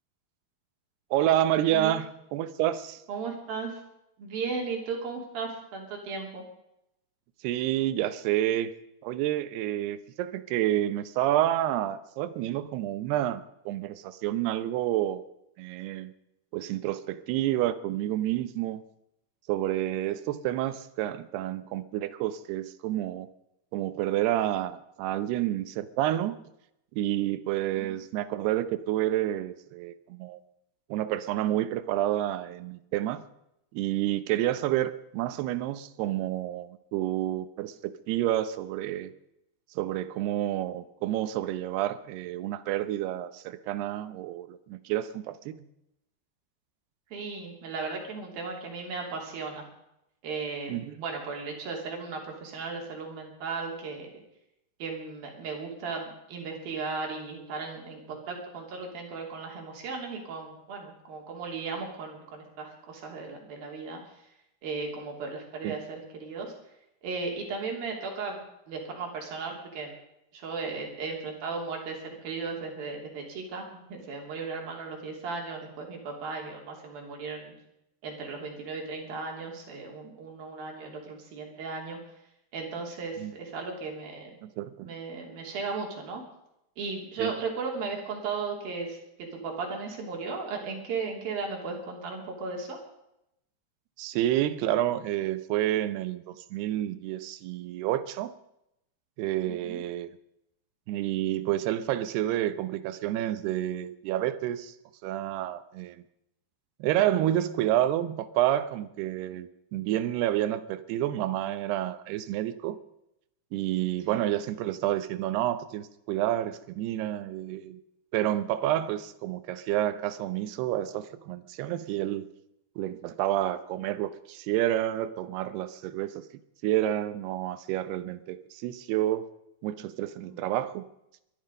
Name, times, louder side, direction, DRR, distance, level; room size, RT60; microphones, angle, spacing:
voice 1, 1.1-3.0 7.4-8.7 9.0-15.2 15.6-16.1 16.5-18.8 19.5-23.3 23.7-26.4 26.9-30.4 30.9-33.2 33.7-39.1 39.8-45.6 50.7-51.0 65.6-65.8 83.2-83.3 84.4-84.9 87.2-87.3 94.0-98.3 99.2-100.1 100.9-104.7 105.0-106.0 106.8-112.8 113.5-117.8 118.1-122.3 122.8-126.3 126.6-129.3 129.6-130.8, right 13 dB, 80° right, 13 dB, 2.8 m, -29 dB
voice 2, 3.1-3.8 4.2-6.4 27.7-27.9 47.1-49.6 50.2-54.2 54.8-64.2 64.6-66.5 67.0-69.9 70.3-77.5 78.0-82.0 82.5-84.3 84.8-86.2 86.8-92.8 99.5-99.8 114.1-114.2 130.2-130.5, right 4 dB, 60° right, 1 dB, 4.8 m, -36 dB
22.0 x 12.0 x 5.3 m, 0.83 s
omnidirectional pair, 4.8 m